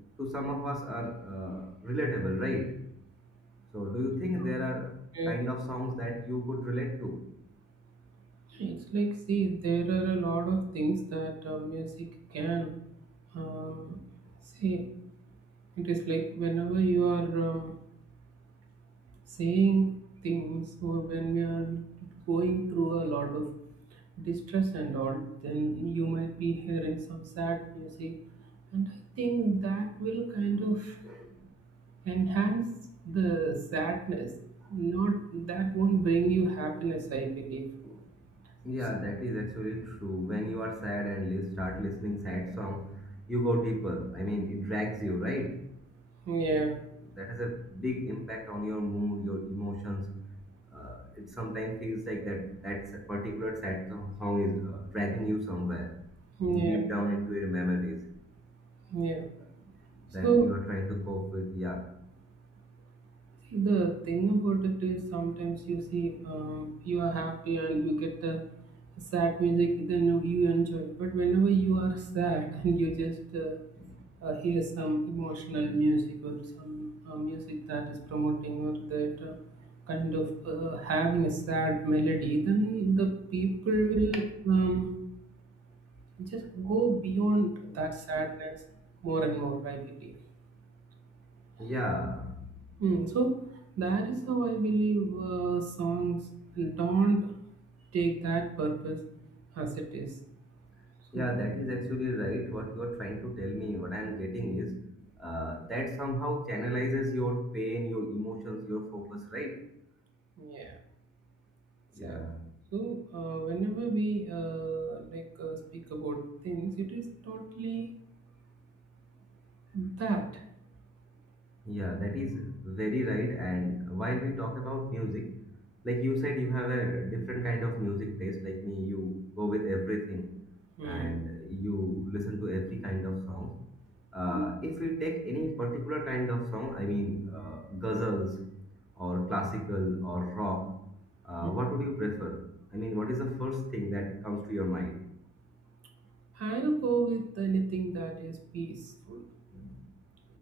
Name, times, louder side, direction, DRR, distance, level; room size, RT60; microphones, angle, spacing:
voice 1, 0.2-2.8 3.7-5.0 5.3-7.2 31.0-31.3 37.8-38.0 38.6-45.6 47.1-50.2 50.7-55.9 56.4-58.0 60.0-61.9 73.8-73.9 88.1-88.2 91.6-92.3 101.1-104.8 105.2-109.6 111.9-112.4 121.6-125.3 125.8-130.3 130.8-133.5 134.1-138.4 139.0-140.7 141.2-142.4 142.7-145.0 149.5-149.7, equal, ahead, 1 dB, 0.6 m, -33 dB
voice 2, 8.5-11.9 12.3-12.7 13.3-14.0 14.6-14.8 15.8-17.7 19.4-20.0 20.2-21.8 22.3-23.4 24.3-28.1 28.7-28.9 29.2-30.9 32.1-32.7 33.1-34.3 34.7-37.7 46.3-46.8 56.4-56.8 58.9-59.2 60.2-60.4 63.5-68.4 69.1-73.6 74.2-77.4 77.7-77.8 78.1-79.3 79.9-84.9 86.2-87.5 87.7-88.5 89.0-90.1 92.8-93.3 93.8-96.2 96.6-97.3 97.9-99.0 99.6-99.7 99.9-100.1 101.1-101.3 110.4-110.7 112.0-112.1 112.7-115.6 115.9-116.2 116.4-117.8 119.7-120.2 130.8-131.1 134.3-134.4 141.4-141.5 146.4-148.7 149.1-149.2, right 4 dB, 55° right, 4 dB, 0.5 m, -30 dB
2.9 x 2.1 x 3.5 m, 0.75 s
cardioid pair, 90°, 30 cm